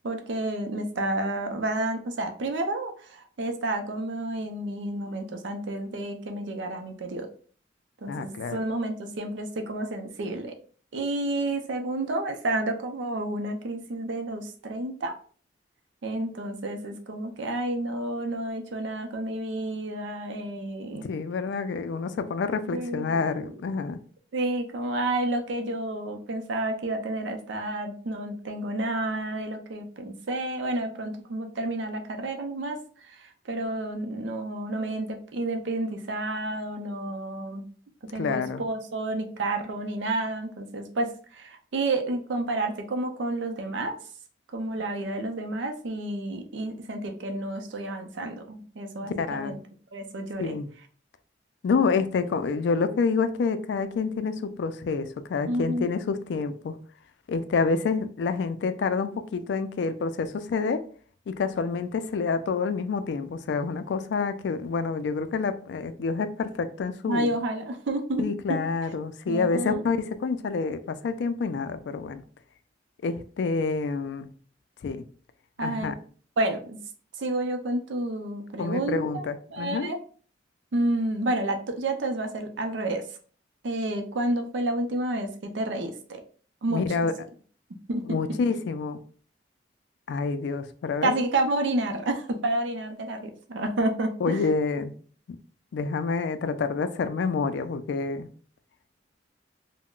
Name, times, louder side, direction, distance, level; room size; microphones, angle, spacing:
voice 1, 0.0-7.3 8.0-10.5 10.9-15.1 16.0-21.1 22.7-23.6 24.3-32.8 33.1-37.6 38.1-44.0 44.5-49.6 49.9-50.5 55.5-55.9 67.1-68.2 68.5-68.6 69.3-69.8 75.6-75.9 76.4-76.8 77.2-79.2 79.5-80.0 80.7-83.0 83.6-86.2 86.6-86.8 87.9-88.2 91.0-94.4, right 2 dB, 85° right, 0.5 m, -30 dB
voice 2, 8.1-8.6 21.0-24.0 38.1-38.6 49.0-49.6 50.4-50.7 51.6-56.8 57.3-60.8 61.3-67.3 68.2-72.2 73.0-74.3 74.8-75.0 75.6-75.9 78.6-79.9 86.7-87.1 88.1-89.0 90.1-91.1 94.2-94.9 95.3-95.4 95.7-98.3, left 4 dB, 70° left, 0.3 m, -28 dB
3.6 x 2.1 x 2.3 m
head